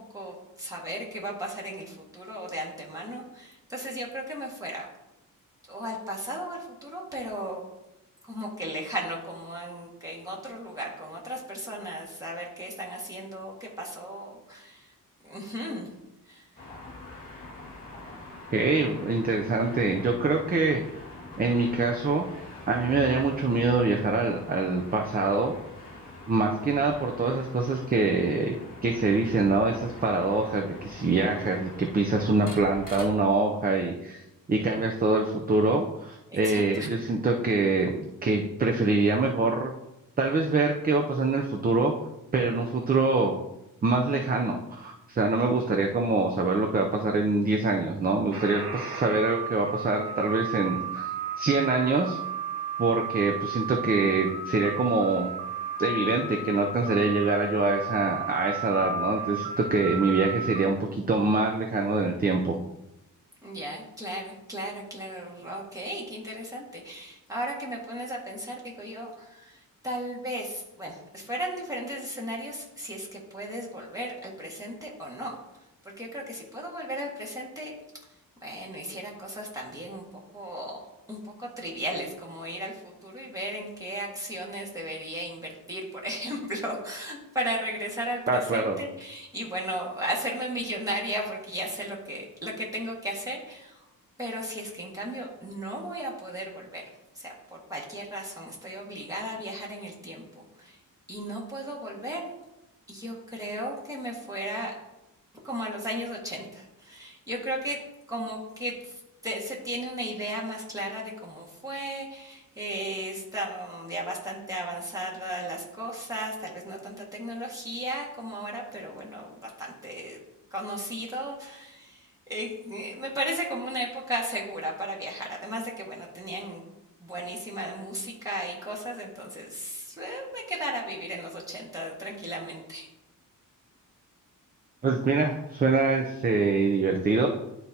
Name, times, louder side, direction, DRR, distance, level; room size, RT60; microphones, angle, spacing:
voice 1, 0.1-4.9 5.7-7.6 8.2-14.9 15.2-15.9 16.3-16.5 36.3-36.9 63.4-75.4 76.0-77.7 78.4-80.8 81.1-93.8 94.2-96.8 97.2-100.8 101.1-102.3 102.9-104.7 105.4-107.8 108.1-120.2 120.5-126.7 127.0-132.9, right 1 dB, 10° right, -3 dB, 1.7 m, -35 dB
sound 1, 16.6-33.1, left 2 dB, 25° left, 1.9 m, -44 dB
voice 2, 18.5-20.8 21.4-22.2 22.7-25.5 26.3-28.5 28.8-34.2 34.5-39.7 40.2-41.9 42.3-43.3 43.8-51.1 51.4-52.2 52.8-55.3 55.8-62.6 88.3-88.8 134.8-137.3, right 3 dB, 25° right, 3 dB, 0.5 m, -25 dB
sound 2, 48.3-60.6, right 5 dB, 85° right, 1.0 m, -34 dB
11.5 x 4.0 x 2.8 m, 0.92 s
wide cardioid pair, 130°, 33 cm